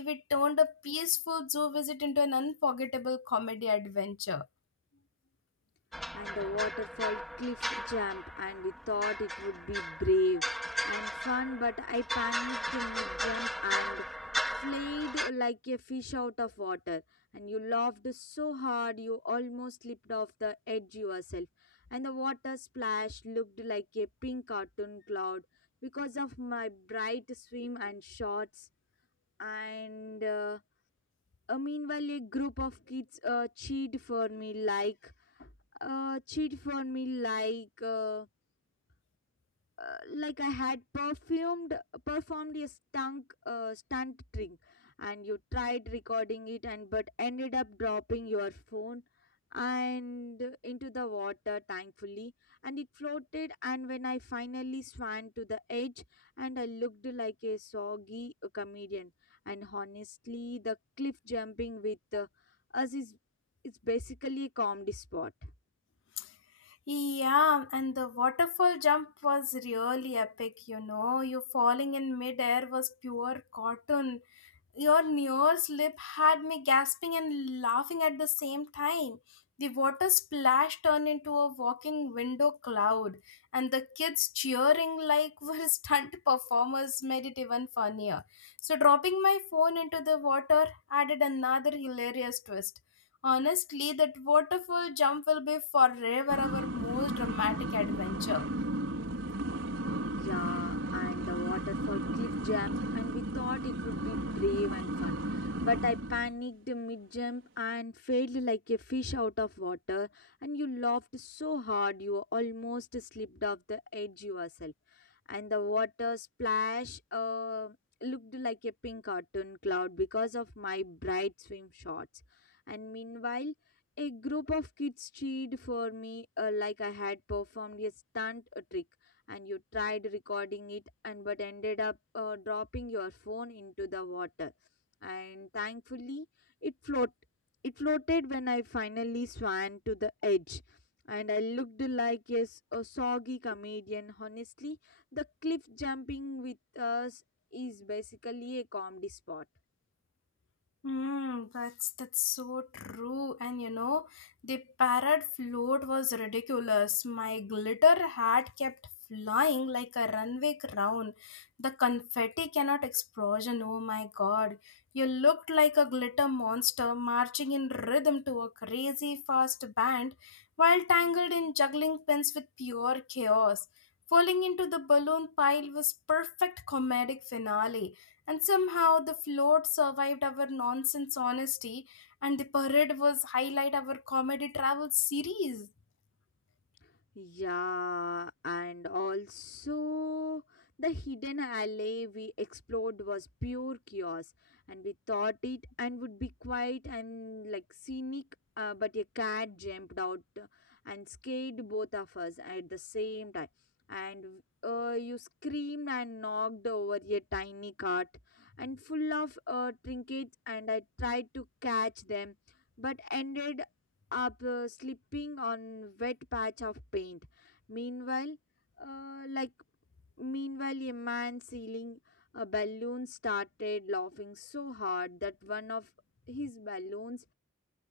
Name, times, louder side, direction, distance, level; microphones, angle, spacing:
voice 1, 0.0-4.5 66.2-66.3 66.9-74.2 74.8-79.2 79.6-88.2 88.6-92.7 93.2-98.5 150.8-151.7 152.0-158.8 159.1-164.6 164.9-173.6 174.1-177.9 178.3-181.8 182.2-185.7, left 6 dB, 85° left, 0.7 m, -29 dB
sound 1, 5.9-15.3, equal, ahead, 3.0 m, -37 dB
voice 2, 6.1-14.1 14.6-17.0 17.3-25.4 25.8-28.7 29.4-30.6 31.5-35.1 35.4-35.5 35.8-38.3 39.8-49.0 49.5-59.1 59.5-62.3 62.7-63.2 63.6-65.3 100.0-117.8 118.0-122.1 122.3-123.5 124.0-134.5 135.0-136.2 136.6-137.1 137.6-140.8 141.1-147.2 147.5-149.4 187.2-198.2 198.6-203.5 203.9-212.3 212.8-213.7 214.1-218.4 218.8-219.5 220.2-222.0 222.3-225.9 226.3-227.2, left 3 dB, 60° left, 4.7 m, -35 dB
sound 2, 96.3-106.3, right 1 dB, 85° right, 5.4 m, -34 dB
head